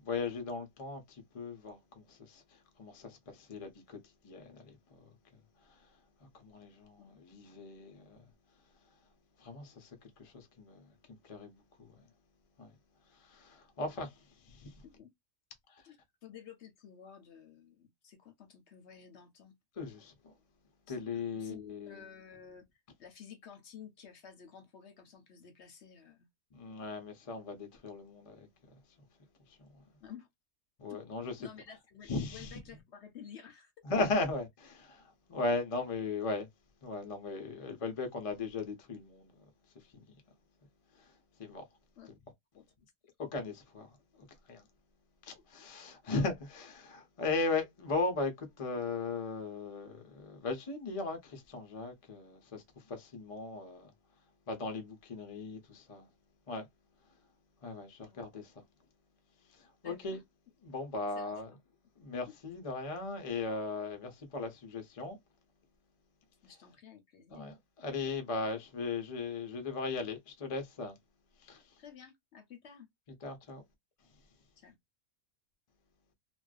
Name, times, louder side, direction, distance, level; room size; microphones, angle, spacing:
voice 1, 0.0-2.4 2.8-4.0 4.2-4.7 6.3-8.2 9.4-10.8 11.2-11.9 12.6-12.7 13.3-14.1 14.5-14.7 19.8-20.3 20.9-22.0 26.5-28.4 29.6-29.7 30.8-31.3 32.1-32.5 33.8-35.0 35.3-36.5 36.8-39.4 39.9-40.0 41.4-41.6 43.2-43.9 44.5-44.6 45.2-52.6 52.9-53.9 54.5-56.1 56.5-56.7 57.6-58.5 59.8-60.2 60.6-61.5 62.0-65.2 67.3-70.9 71.4-71.6 73.2-73.6, left 3 dB, 40° left, 0.4 m, -37 dB
voice 2, 15.8-19.5 20.9-22.6 23.0-26.3 30.0-30.3 30.9-31.0 31.4-33.7 42.0-42.1 42.5-42.6 58.1-58.3 59.8-60.2 61.0-61.4 62.3-62.4 66.4-67.5 71.8-72.9 74.6-74.8, left 8 dB, 60° left, 0.8 m, -53 dB
2.4 x 2.2 x 2.3 m
omnidirectional pair, 1.4 m